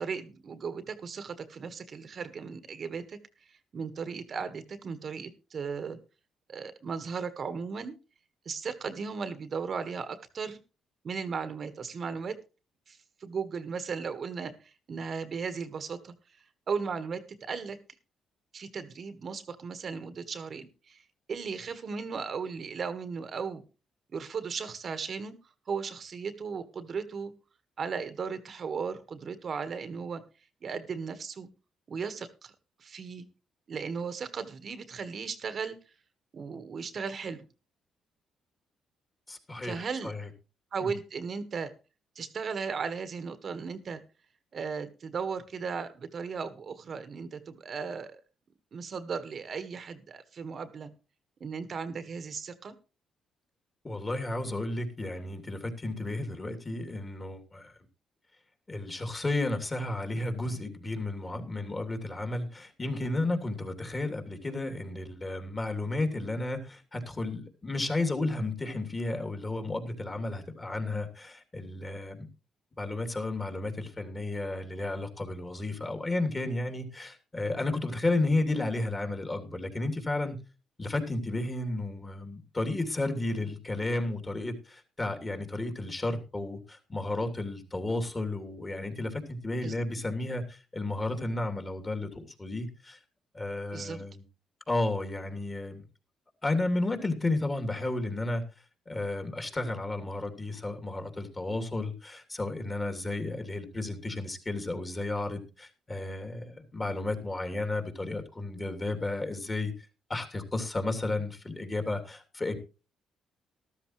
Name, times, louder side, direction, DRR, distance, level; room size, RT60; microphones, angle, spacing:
voice 1, 0.0-3.2 3.7-6.0 6.5-7.9 8.4-10.6 11.0-12.4 12.9-16.1 16.7-17.8 18.5-21.0 21.3-23.6 24.1-25.3 25.7-27.3 27.8-30.2 30.6-31.5 31.9-32.5 32.8-33.3 33.7-35.8 36.3-37.4 39.6-40.1 40.7-41.7 42.1-44.0 44.5-48.2 48.7-50.9 51.4-52.7 89.6-89.7 93.7-94.1, right 5 dB, 50° right, 11 dB, 1.5 m, -36 dB
voice 2, 39.3-40.3 40.8-40.9 53.8-57.7 58.7-72.3 72.8-80.4 80.8-93.0 93.3-94.3 94.7-95.8 96.4-98.4 98.9-109.7 110.1-112.6, left 2 dB, 25° left, 5 dB, 2.9 m, -33 dB
13.5 x 13.0 x 3.2 m, 0.31 s
cardioid pair, 90°, 0 cm